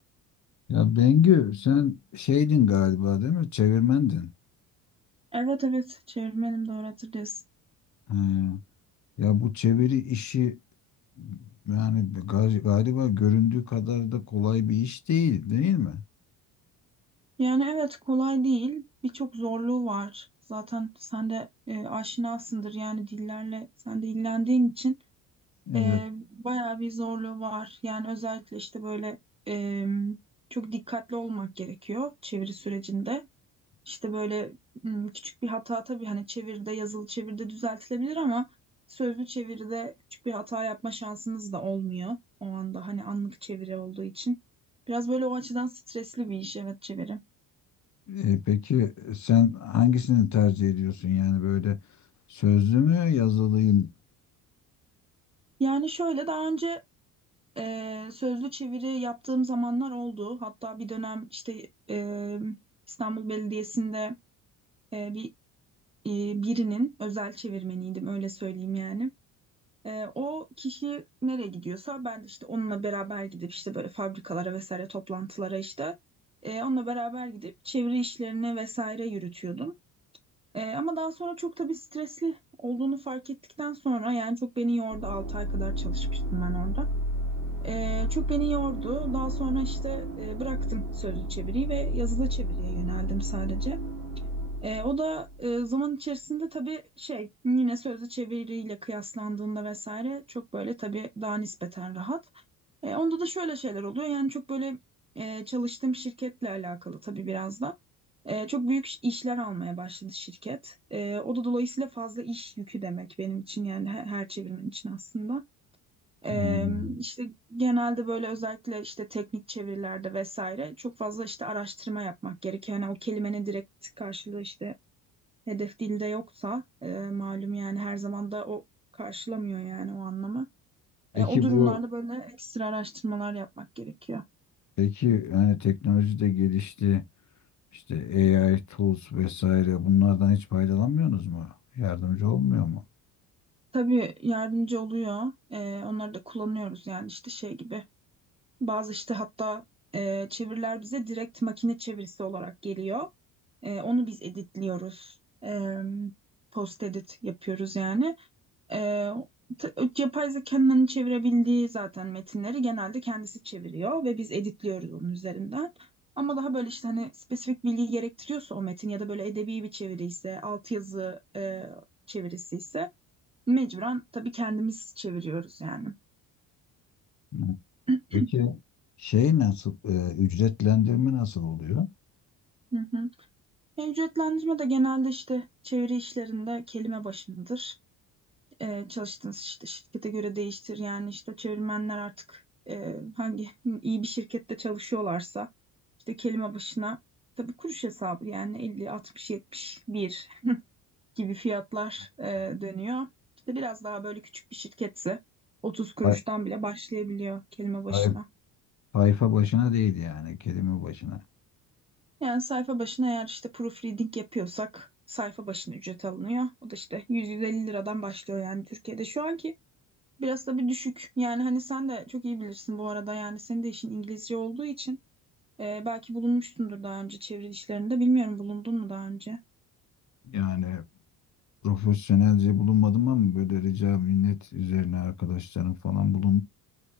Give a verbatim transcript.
Ya Bengü sen şeydin galiba değil mi? Çevirmendin. Evet evet çevirmenim, doğru hatırlıyorsun. He. Ya bu çeviri işi yani gal- galiba göründüğü kadar da kolay bir iş değil, değil mi? Yani evet, kolay değil. Birçok zorluğu var. Zaten sen de e, aşinasındır. Yani dillerle sen de ilgilendiğin için Evet. e, bayağı bir zorluğu var. Yani özellikle işte böyle e, çok dikkatli olmak gerekiyor çeviri sürecinde. İşte böyle m, küçük bir hata, tabii hani çeviride, yazılı çeviride düzeltilebilir ama sözlü çeviride küçük bir hata yapma şansınız da olmuyor. O anda hani anlık çeviri olduğu için. Biraz böyle o açıdan stresli bir iş, evet, çeviri. E, peki sen hangisini tercih ediyorsun? Yani böyle sözlü mü, yazılıyım? Yani şöyle, daha önce e, sözlü çeviri yaptığım zamanlar oldu. Hatta bir dönem işte e, İstanbul Belediyesi'nde e, bir e, birinin özel çevirmeniydim, öyle söyleyeyim yani. E, o kişi nereye gidiyorsa ben de işte onunla beraber gidip işte böyle fabrikalara vesaire toplantılara işte e, onunla beraber gidip çeviri işlerini vesaire yürütüyordum. E, ama daha sonra çok tabii stresli olduğunu fark ettikten sonra, yani çok beni yordu. altı ay kadar çalışmıştım ben orada. E, çok beni yordu. Daha sonra işte e, bıraktım sözlü çeviriyi ve yazılı çeviriye yöneldim sadece. E, o da e, zaman içerisinde tabii şey, yine sözlü çeviriyle kıyaslandığında vesaire çok böyle tabii daha nispeten rahat. E, onda da şöyle şeyler oluyor. Yani çok böyle e, çalıştığım şirketle alakalı tabii biraz da. E, çok büyük işler almaya başladı şirket. E, o da dolayısıyla fazla iş yükü demek benim için, yani her, her çevirmen için aslında. Ee, Hmm. işte genelde böyle özellikle işte teknik çevirilerde vesaire çok fazla işte araştırma yapmak gerekiyor. Yani o kelimenin direkt karşılığı işte hedef dilde yoksa e, malum, yani her zaman da o karşılamıyor yani o anlamı. E, o Peki bu durumlarda böyle ekstra araştırmalar yapmak gerekiyor. peki yani teknoloji de gelişti. İşte A I tools vesaire bunlardan hiç faydalanmıyorsunuz mu? Yardımcı olmuyor mu? Tabii yardımcı oluyor. E, onları da kullanıyoruz yani işte şey gibi. Bazı işte hatta e, çeviriler bize direkt makine çevirisi olarak geliyor. E, onu biz editliyoruz. E, post edit yapıyoruz yani. E, t- Yapay zekanın hani çevirebildiği zaten metinleri genelde kendisi çeviriyor ve biz editliyoruz onun üzerinden. Ama daha böyle işte hani spesifik bilgi gerektiriyorsa o metin ya da böyle edebi bir çeviri ise, altyazı e, çevirisi ise mecburen tabii kendimiz çeviriyoruz yani. Hı. Peki şey nasıl, e, ücretlendirme nasıl oluyor? Hı hı. E, ücretlendirme de genelde işte çeviri işlerinde kelime başındadır. E, çalıştığınız işte şirkete göre değiştir. Yani işte çevirmenler artık e, hangi iyi bir şirkette çalışıyorlarsa işte kelime başına tabii kuruş hesabı, yani elli, altmış, yetmiş, bir gibi fiyatlar e, dönüyor. İşte biraz daha böyle küçük bir şirketse otuz Say- kuruştan bile başlayabiliyor kelime say- başına. Sayfa başına değil yani kelime başına. Yani sayfa başına eğer işte proofreading yapıyorsak sayfa başına ücret alınıyor. O da işte yüz yüz elli liradan başlıyor yani Türkiye'de şu anki. Biraz da bir düşük. Yani hani sen de çok iyi bilirsin bu arada. Yani senin de işin İngilizce olduğu için e, belki bulunmuşsundur daha önce çeviri işlerinde. Bilmiyorum, bulundun mu daha önce? Yani profesyonelce bulunmadım ama böyle rica minnet üzerine arkadaşlarım falan bulun.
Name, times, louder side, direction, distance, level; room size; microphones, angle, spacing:
voice 1, 0.7-4.3 8.1-8.6 9.2-10.6 11.2-11.4 11.7-16.0 25.7-26.0 48.1-51.8 52.3-53.9 116.3-116.9 131.1-131.8 134.8-137.0 137.7-142.8 177.3-177.5 178.1-178.5 179.0-181.9 206.0-206.2 207.9-208.1 208.9-211.2 230.3-230.8 231.6-236.4, left 9 dB, 35° left, 0.9 m, -24 dB
voice 2, 5.3-7.4 17.4-25.0 25.7-29.2 29.5-30.2 30.5-33.2 33.9-34.6 34.8-38.5 38.9-39.9 40.2-44.4 44.9-47.2 55.6-56.8 57.6-62.6 62.9-64.2 64.9-65.3 66.0-69.1 69.8-76.0 76.4-79.7 80.5-86.9 87.6-93.8 94.6-102.4 102.8-104.8 105.2-107.7 108.2-115.4 116.2-124.7 125.5-128.6 129.0-130.5 131.1-134.2 143.7-147.8 148.6-149.6 149.9-153.1 153.6-155.2 155.4-156.1 156.5-158.3 158.7-159.2 159.6-165.9 166.2-171.8 172.1-172.9 173.5-175.9 177.9-178.3 182.7-183.1 183.8-187.8 188.6-195.5 196.1-197.0 197.4-200.6 201.2-203.1 203.5-205.2 205.6-208.2 212.2-219.5 220.2-225.0 225.6-229.4, right 3 dB, 15° right, 0.5 m, -31 dB
sound 1, 84.9-95.7, equal, 90° right, 1.7 m, -31 dB
4.2 x 3.3 x 2.6 m
hypercardioid pair, 55°, 49 cm